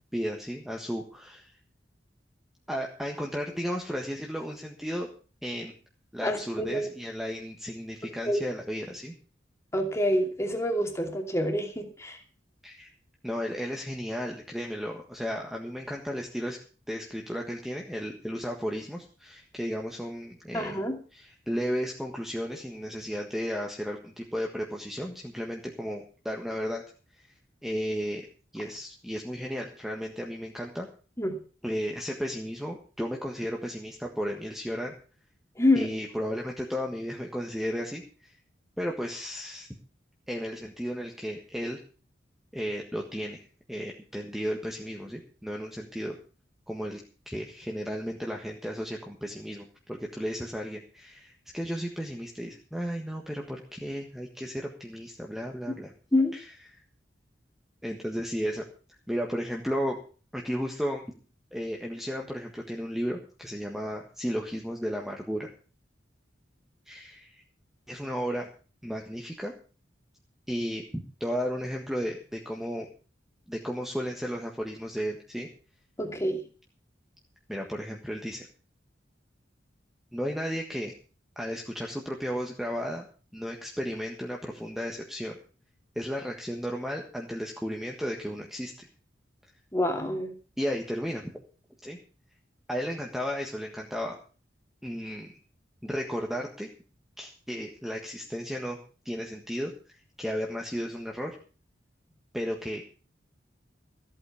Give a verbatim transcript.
vida, ¿sí? A su, a, a encontrar, digamos, por así decirlo, un sentido en la Así, absurdez y en la insignificancia de la vida, ¿sí? ok, eso me gusta, está chévere. No, él, él es genial, créemelo. O sea, a mí me encanta el estilo es- de escritura que él tiene. Él, él usa aforismos que, digamos, son Ajá, eh, leves conclusiones sin necesidad de hacer algún tipo de preposición, simplemente como dar una verdad. Eh, y es, y es muy genial, realmente a mí me encanta. mm, Eh, ese pesimismo, yo me considero pesimista por Emil Cioran y probablemente toda mi vida me considere así, pero pues en el sentido en el que él eh, lo tiene eh, entendido el pesimismo, ¿sí? No en un sentido como el que generalmente la gente asocia con pesimismo, porque tú le dices a alguien, es que yo soy pesimista y dice, ay, no, pero ¿por qué? Hay que ser optimista, bla, bla, bla. mm, Entonces sí, eso. Mira, por ejemplo, aquí justo eh, Emil Cioran, por ejemplo, tiene un libro que se llama Silogismos de la Amargura. Es una obra magnífica. Y te voy a dar un ejemplo de, de cómo, de cómo suelen ser los aforismos de él, ¿sí? ok, Mira, por ejemplo, él dice, no hay nadie que, al escuchar su propia voz grabada, no experimente una profunda decepción. Es la reacción normal ante el descubrimiento de que uno existe. wow, Y ahí termina, ¿sí? A él le encantaba eso, le encantaba mm, recordarte que la existencia no tiene sentido, que haber nacido es un error, pero que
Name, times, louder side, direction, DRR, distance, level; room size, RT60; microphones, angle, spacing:
voice 1, 0.1-1.5 2.7-5.1 5.4-5.7 6.1-9.1 12.6-12.9 13.2-16.6 16.9-20.8 21.1-26.8 27.1-27.3 27.6-28.2 28.5-30.9 31.6-34.9 35.7-38.4 38.8-39.7 40.3-41.8 42.5-43.4 43.7-46.2 46.7-47.0 47.2-55.9 56.3-56.4 56.7-56.8 57.8-58.7 59.1-60.0 60.3-61.0 61.5-65.5 66.9-67.4 67.9-68.5 68.8-69.5 70.5-72.9 73.5-75.5 77.5-78.5 80.1-80.9 81.3-83.1 83.3-85.4 85.9-88.9 90.6-91.2 91.8-92.0 92.7-94.2 94.8-95.4 95.8-96.7 97.2-98.8 99.0-101.4 102.3-102.8, equal, ahead, 0 dB, 1.6 m, -34 dB
voice 2, 6.2-6.9 8.2-8.4 9.7-12.2 20.5-21.0 31.2-31.4 35.6-35.9 56.1-56.3 76.0-76.4 89.7-90.3, left 1 dB, 15° left, 3 dB, 2.7 m, -27 dB
15.0 x 8.5 x 7.1 m, 0.38 s
head